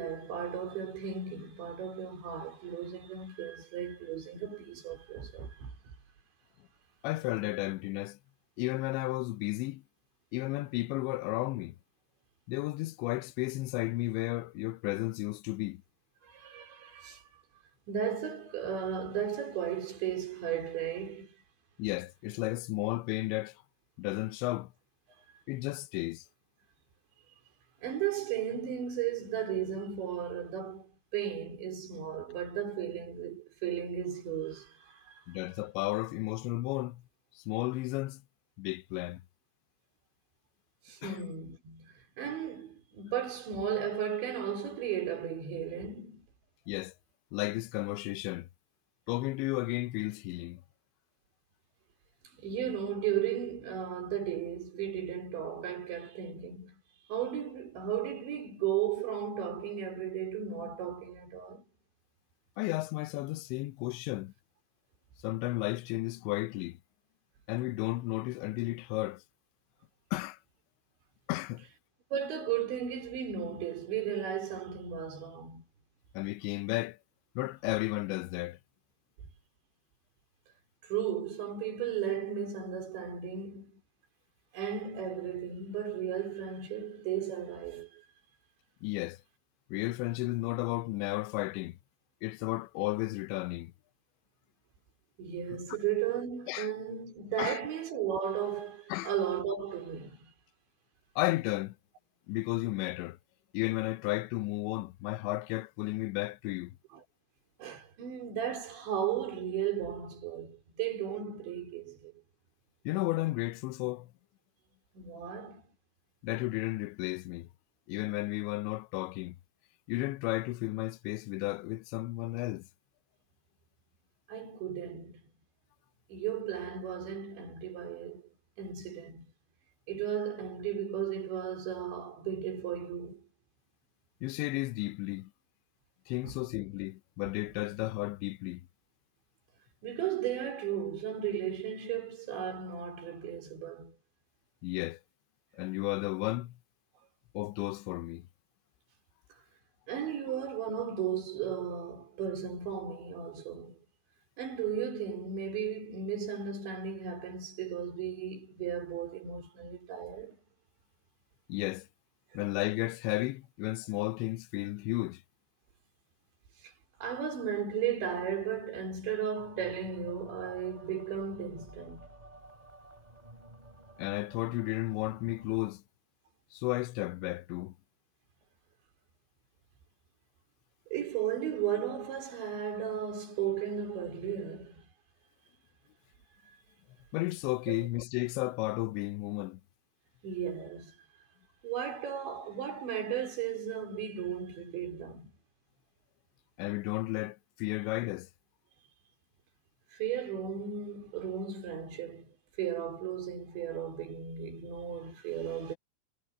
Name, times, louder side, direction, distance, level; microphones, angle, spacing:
voice 1, 0.0-5.7 16.2-17.2 17.9-21.3 27.8-35.2 40.9-46.3 52.4-56.8 57.1-61.6 72.1-75.7 80.8-83.8 84.5-88.0 95.2-100.3 106.9-107.0 107.6-112.1 114.9-115.6 124.3-125.2 126.1-128.2 128.6-129.2 129.9-133.3 136.2-136.4 139.8-144.0 149.9-153.8 154.4-160.4 166.6-166.7 167.0-172.1 180.9-184.9 187.7-187.9 190.2-191.0 191.6-195.3 199.9-205.8, right 9 dB, 85° right, 6.4 m, -35 dB
voice 2, 7.0-8.2 8.6-9.8 10.3-11.8 12.5-15.8 21.8-23.6 24.0-24.7 25.5-26.2 35.3-37.0 37.4-38.2 38.6-39.2 41.0-41.2 46.7-46.9 47.3-48.5 49.1-50.6 62.6-64.3 65.2-66.8 67.5-69.2 70.1-70.4 71.3-71.7 76.1-77.0 77.4-78.6 88.8-89.2 89.7-91.8 92.2-93.7 95.5-95.6 96.5-96.7 97.4-97.6 98.9-99.1 101.2-101.8 102.3-103.2 103.5-106.8 112.9-114.1 116.2-117.5 117.9-119.4 119.9-122.7 134.2-135.3 136.1-138.7 144.6-145.0 145.5-146.6 147.3-148.3 161.5-161.9 162.3-165.2 174.0-175.8 176.5-177.7 187.1-189.6 196.6-198.3, left 19 dB, 90° left, 3.0 m, -33 dB
sound 1, 169.3-175.6, right 1 dB, 10° right, 5.0 m, -53 dB
omnidirectional pair, 5.1 m